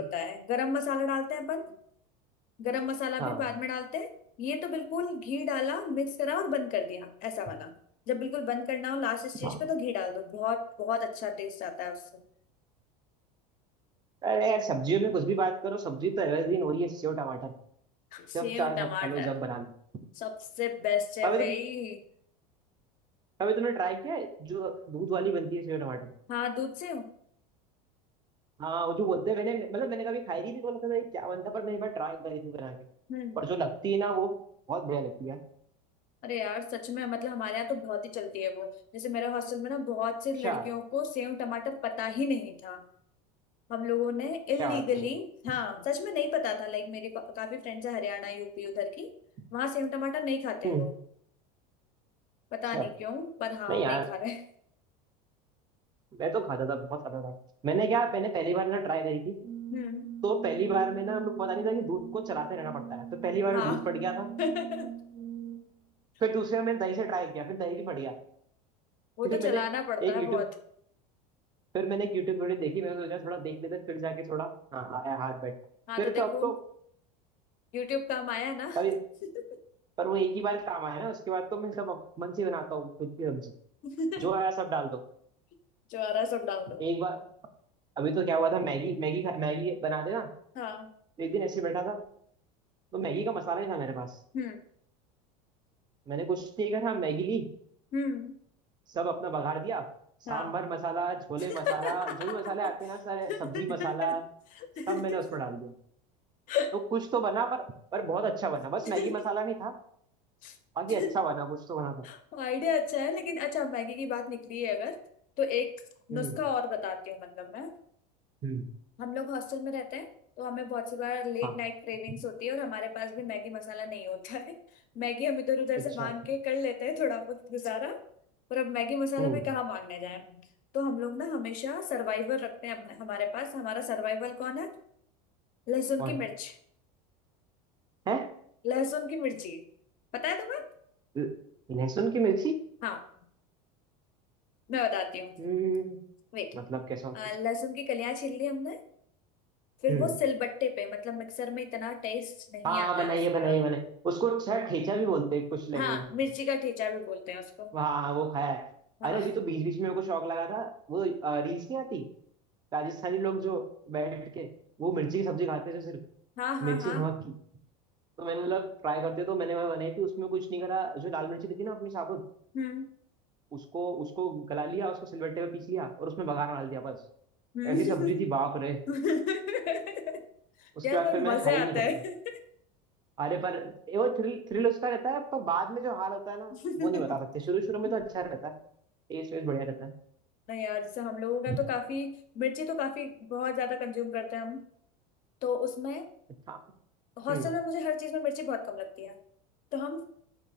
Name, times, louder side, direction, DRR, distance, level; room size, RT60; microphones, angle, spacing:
voice 1, 0.0-1.7 2.6-4.1 4.4-7.7 8.1-12.0 18.1-19.3 20.2-22.0 26.3-27.1 33.1-33.4 36.2-42.8 43.7-49.1 49.5-50.9 52.5-54.4 59.7-60.1 63.5-63.8 64.4-64.9 69.2-70.5 75.9-76.5 77.7-78.8 83.8-84.3 85.9-86.8 90.6-90.9 94.3-94.6 97.9-98.3 100.3-100.5 101.5-102.5 103.3-104.2 104.6-105.2 106.5-106.7 108.8-109.1 110.4-110.6 111.0-111.1 112.0-115.0 115.4-115.7 116.1-117.7 119.0-120.1 120.4-124.6 125.0-128.0 128.5-130.4 130.7-134.7 135.7-136.5 138.6-139.6 140.1-140.6 142.8-143.0 144.7-145.4 146.3-146.5 147.1-148.8 149.8-153.5 155.7-157.7 159.0-159.3 166.4-167.1 172.5-172.9 177.5-178.1 178.9-180.2 180.6-182.2 186.5-187.2 187.8-188.0 190.5-194.6 195.4-196.0 197.2-199.2 199.7-200.0, left 6 dB, 40° left, 8 dB, 0.4 m, -32 dB
voice 2, 14.2-17.5 18.3-19.7 21.2-21.6 23.4-26.1 28.6-32.8 33.4-34.4 34.7-35.4 40.4-40.7 44.6-44.8 50.6-50.9 52.7-52.9 53.7-54.1 56.2-57.4 57.6-59.4 60.2-64.3 66.2-68.2 69.2-69.6 70.0-70.4 71.7-75.6 76.0-76.6 78.8-79.0 80.0-83.5 84.2-85.0 86.8-87.2 88.0-90.3 91.2-92.1 92.9-94.2 96.1-97.5 98.9-99.9 100.3-104.2 104.9-105.7 106.9-107.7 107.9-109.7 110.8-112.1 116.1-116.4 118.4-118.7 121.4-121.5 126.0-126.1 129.2-129.4 136.0-136.2 138.1-138.3 141.1-141.3 141.7-142.6 145.4-146.0 146.5-147.2 149.9-150.2 152.6-156.0 157.7-158.7 159.0-162.1 162.7-164.5 164.8-166.0 166.6-167.4 168.2-172.2 173.5-177.0 177.6-178.8 180.8-181.9 183.2-188.5 189.1-189.9 191.5-191.6 196.5-196.6 197.3-197.5, right 5 dB, 20° right, 9 dB, 0.4 m, -31 dB
Brass instrument, 59.4-65.8, right 10 dB, 80° right, 0.5 m, -42 dB
2.7 x 2.3 x 4.0 m, 0.67 s
supercardioid pair, 105°, 20 cm